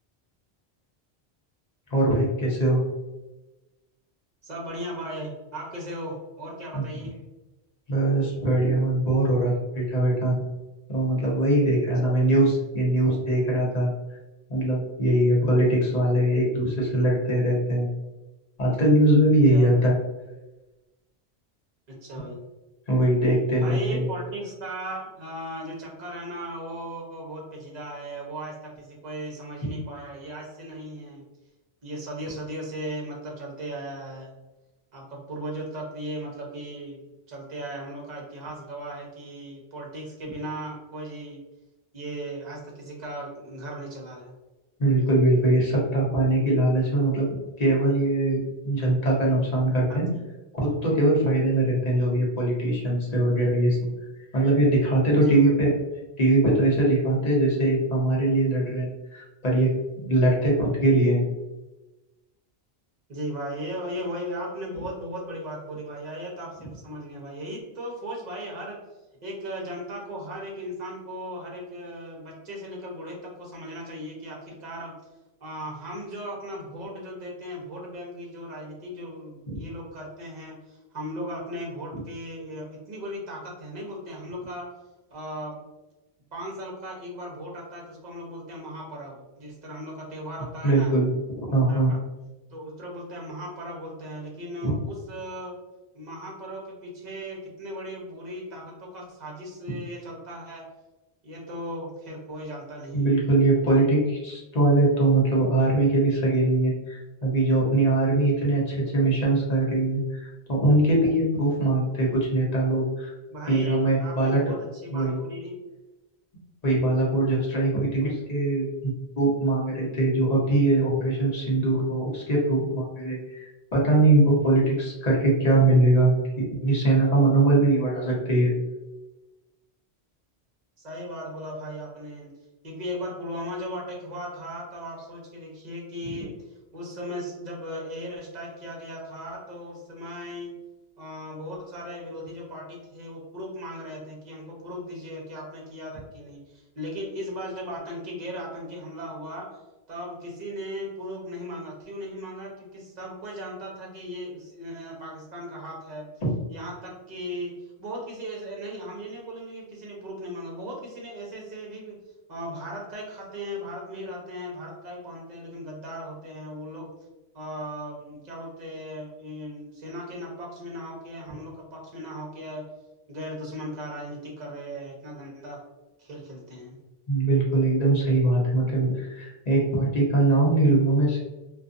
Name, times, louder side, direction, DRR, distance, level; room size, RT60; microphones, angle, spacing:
voice 1, 1.9-2.8 6.7-6.8 7.9-10.3 10.9-13.9 14.5-17.9 18.6-20.0 22.9-24.0 29.6-29.7 44.8-47.3 47.6-50.1 50.5-53.8 54.3-55.7 56.2-59.7 60.0-61.3 79.5-79.6 90.6-91.9 94.6-94.7 102.9-113.1 113.5-114.4 114.9-115.2 116.6-126.1 126.4-128.5 177.1-181.2, right 2 dB, 45° left, -4 dB, 0.8 m, -22 dB
voice 2, 4.4-7.1 12.0-12.4 19.5-19.8 21.9-22.4 23.6-31.2 31.8-34.3 34.9-37.0 37.3-41.4 41.9-44.3 49.9-50.2 54.6-55.6 63.1-68.8 69.2-74.9 75.4-84.7 85.1-85.6 86.3-91.0 91.7-92.0 92.5-95.6 95.9-100.7 101.2-103.1 113.3-115.6 130.8-132.3 132.6-136.3 136.7-140.5 141.0-149.6 149.9-156.1 156.5-162.0 162.3-166.9 167.3-172.6 173.1-175.6 176.0-176.8, equal, 45° right, -2 dB, 0.8 m, -37 dB
2.4 x 2.4 x 2.4 m, 1.1 s
omnidirectional pair, 1.1 m